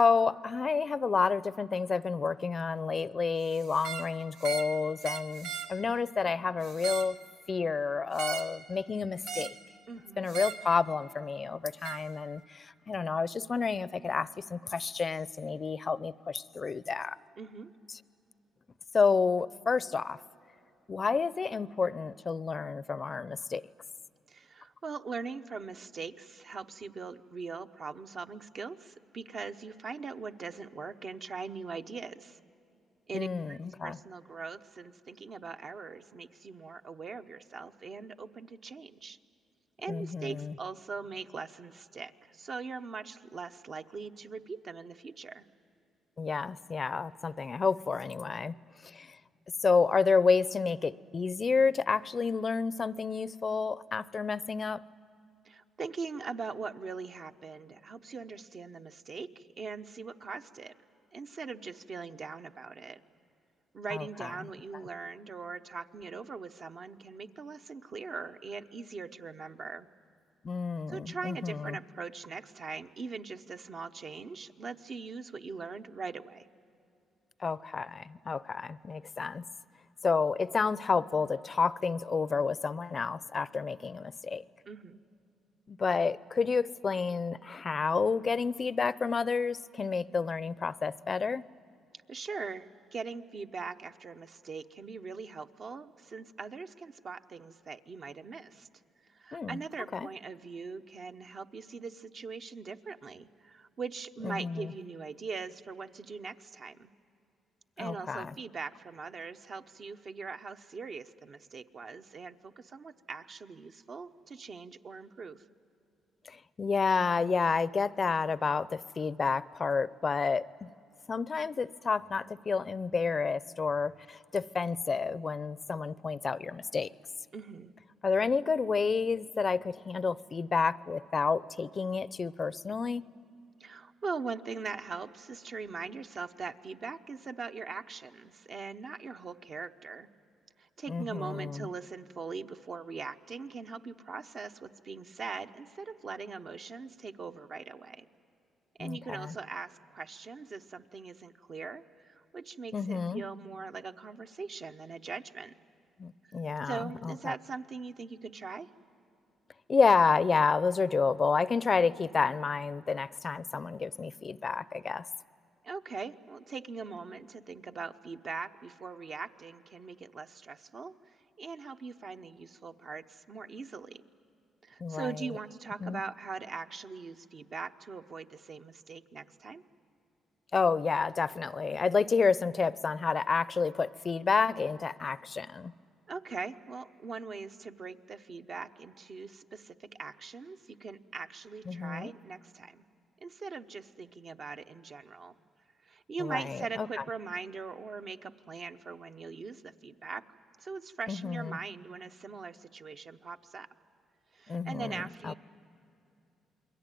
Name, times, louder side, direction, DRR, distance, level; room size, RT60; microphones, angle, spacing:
voice 1, 0.0-7.2 7.5-9.5 10.2-17.2 18.9-20.2 20.9-23.6 33.1-34.0 39.9-40.5 46.2-48.6 48.8-49.2 49.6-54.8 63.9-64.3 70.4-71.8 77.4-79.4 80.0-84.4 85.7-91.4 99.3-99.6 99.9-100.1 104.2-104.7 107.8-108.3 116.3-120.7 121.1-126.9 128.0-133.1 140.9-141.7 148.8-149.3 152.7-153.2 156.0-157.3 159.7-165.1 174.8-175.1 175.8-176.0 180.5-185.7 191.7-192.1 196.2-196.9 201.1-201.6 204.5-205.3, left 5 dB, 35° left, 18 dB, 0.6 m, -30 dB
sound 1, 3.7-4.1 4.4-4.7 5.0-5.7 6.6-7.1 8.2-8.6 9.2-9.6 10.3-10.6 11.8-12.0, right 6 dB, 85° right, 1.3 m, -37 dB
voice 2, 9.9-10.3 17.4-17.7 24.3-32.4 33.1-39.2 39.8-45.5 55.4-60.7 61.1-63.0 63.7-69.9 70.9-76.5 84.7-85.0 92.1-98.7 99.1-106.9 107.8-115.4 127.3-127.7 133.6-140.1 140.6-148.1 148.8-155.5 156.6-158.7 165.6-170.9 171.4-174.0 174.6-179.6 186.1-192.8 193.2-195.3 195.8-200.2 200.6-203.7 204.3-205.3, right 4 dB, 50° right, 7 dB, 1.0 m, -41 dB
28.0 x 22.5 x 9.2 m, 2.7 s
cardioid pair, 90°, 0 cm